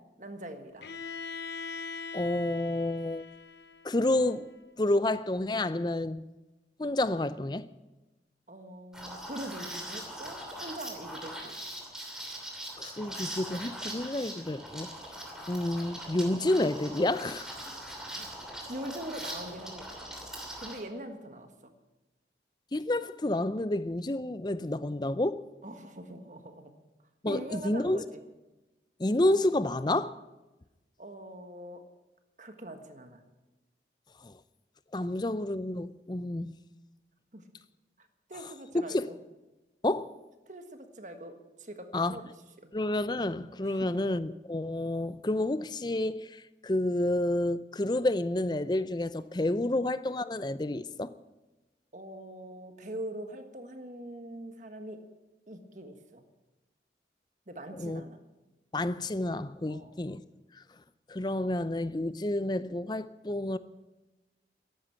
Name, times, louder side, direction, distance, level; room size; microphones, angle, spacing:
voice 1, 0.2-0.9 8.5-11.5 18.2-18.3 18.7-20.0 20.6-21.5 25.6-26.7 27.3-28.2 31.0-31.8 32.4-33.2 37.3-37.4 38.3-39.0 40.5-42.3 42.6-42.7 43.7-43.8 49.6-49.8 51.9-55.0 55.5-56.2 57.5-58.2 59.7-59.9, right 1 dB, 45° right, 1.6 m, -42 dB
Bowed string instrument, 0.8-4.7, left 4 dB, 80° left, 0.9 m, -42 dB
voice 2, 2.1-3.2 3.8-4.5 4.8-6.3 6.8-7.7 12.8-14.9 15.5-17.5 22.7-25.4 27.2-28.0 29.0-30.2 34.2-34.3 34.9-36.5 38.9-39.1 39.8-40.1 41.9-42.2 42.7-51.1 57.8-58.0 58.7-60.2 61.1-63.6, left 1 dB, 25° left, 0.5 m, -29 dB
Liquid, 8.9-20.8, right 1 dB, 5° right, 2.9 m, -41 dB
14.0 x 11.0 x 8.9 m
head